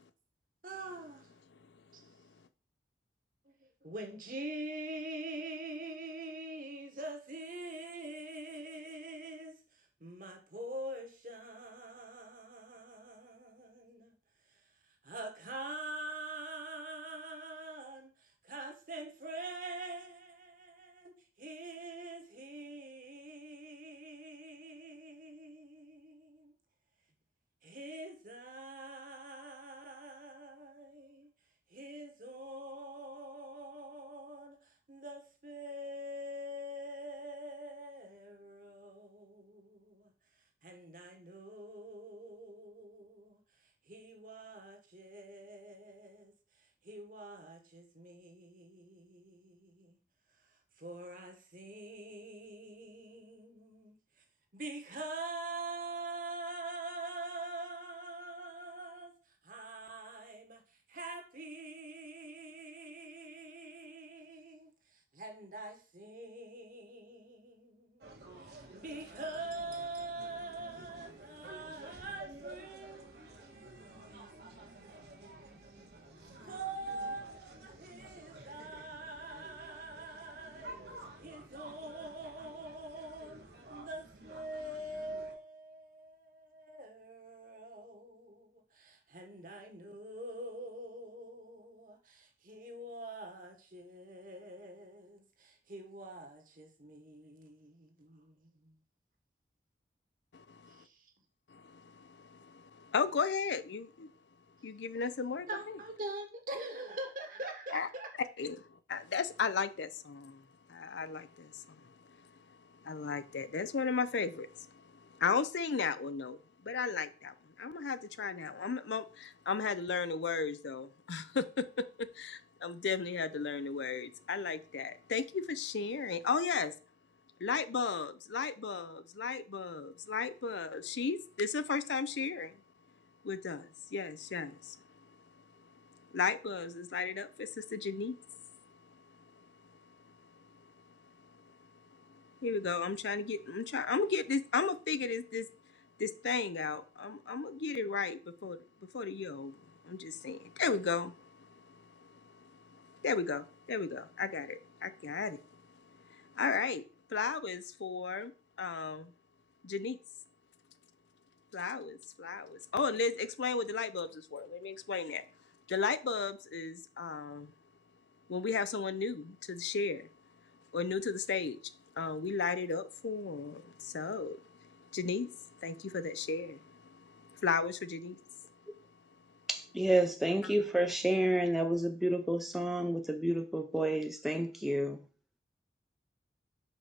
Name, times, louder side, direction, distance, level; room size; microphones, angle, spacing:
voice 1, 0.6-1.3 1.9-2.0 3.4-14.1 15.0-26.5 27.6-31.3 31.7-40.1 40.6-43.4 43.9-46.3 46.8-50.0 50.8-54.0 54.5-59.1 59.4-60.6 60.9-68.1 68.4-76.1 76.4-80.8 81.2-83.4 83.7-98.7 100.7-101.1 105.5-108.3, right 1 dB, 50° right, 1.5 m, -45 dB
sound 1, 68.0-85.3, right 2 dB, 65° right, 1.5 m, -52 dB
voice 2, 100.3-100.8 101.5-104.1 104.6-105.8 107.7-107.9 108.4-108.6 108.9-110.4 110.7-112.2 112.8-126.7 127.4-132.6 133.2-134.8 135.0-135.1 135.6-139.1 139.4-139.5 139.7-140.4 141.2-141.6 141.9-145.5 146.0-148.6 148.9-156.8 157.1-158.3 158.6-159.1 159.6-160.0 161.5-165.2 165.7-167.5 168.3-170.1 170.7-171.6 172.0-178.2, left 5 dB, 85° left, 0.5 m, -35 dB
voice 3, 179.5-185.1, right 1 dB, ahead, 0.5 m, -30 dB
5.3 x 4.6 x 5.7 m
head